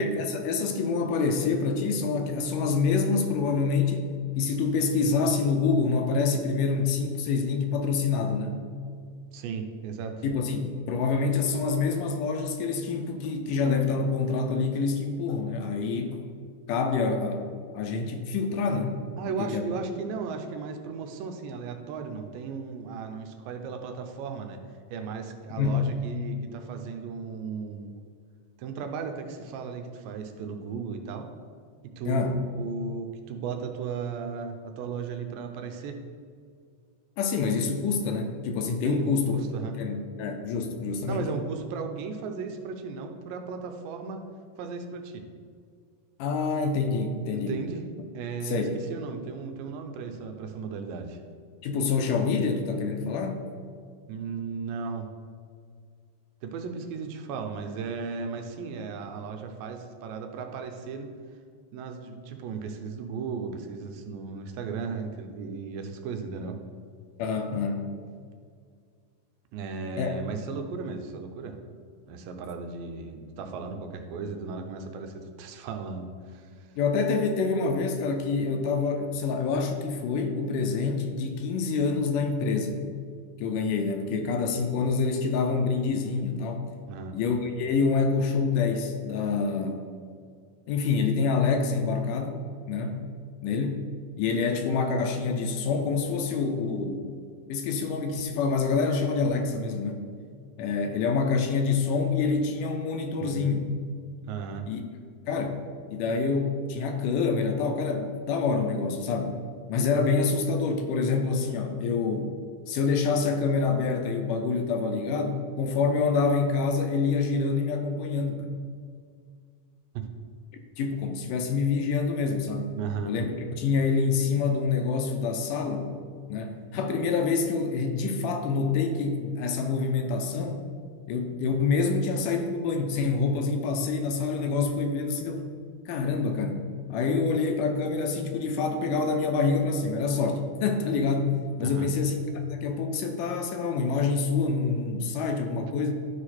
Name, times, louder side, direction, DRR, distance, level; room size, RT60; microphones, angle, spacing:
voice 1, 0.0-4.1 4.4-8.6 10.2-16.2 16.7-19.0 19.4-19.6 25.6-25.8 32.1-32.3 37.2-39.3 39.8-41.2 46.2-47.6 48.4-48.7 51.6-53.4 67.2-67.9 70.0-70.2 76.8-82.8 83.4-86.7 87.1-89.8 90.7-93.0 93.4-93.8 94.2-97.1 97.5-100.0 100.6-103.7 104.7-104.8 105.3-105.6 105.9-109.4 109.7-112.3 112.7-118.5 120.5-122.7 123.0-125.9 126.3-130.7 131.1-135.5 135.9-136.6 136.9-142.2 142.5-145.9, left 4 dB, 75° left, 5 dB, 2.2 m, -26 dB
voice 2, 9.3-10.2 19.2-24.6 24.9-27.9 28.6-31.3 32.0-36.0 38.8-39.8 41.1-44.3 44.6-45.3 47.3-47.8 48.1-51.2 54.1-55.1 56.4-61.1 61.7-66.6 69.5-71.6 72.1-76.7 86.9-87.2 97.5-97.6 103.2-103.4 104.2-104.7 119.9-120.1 122.8-123.2 141.6-141.9, right 5 dB, 90° right, 5 dB, 2.5 m, -36 dB
12.0 x 4.9 x 4.3 m, 2.1 s
omnidirectional pair, 4.0 m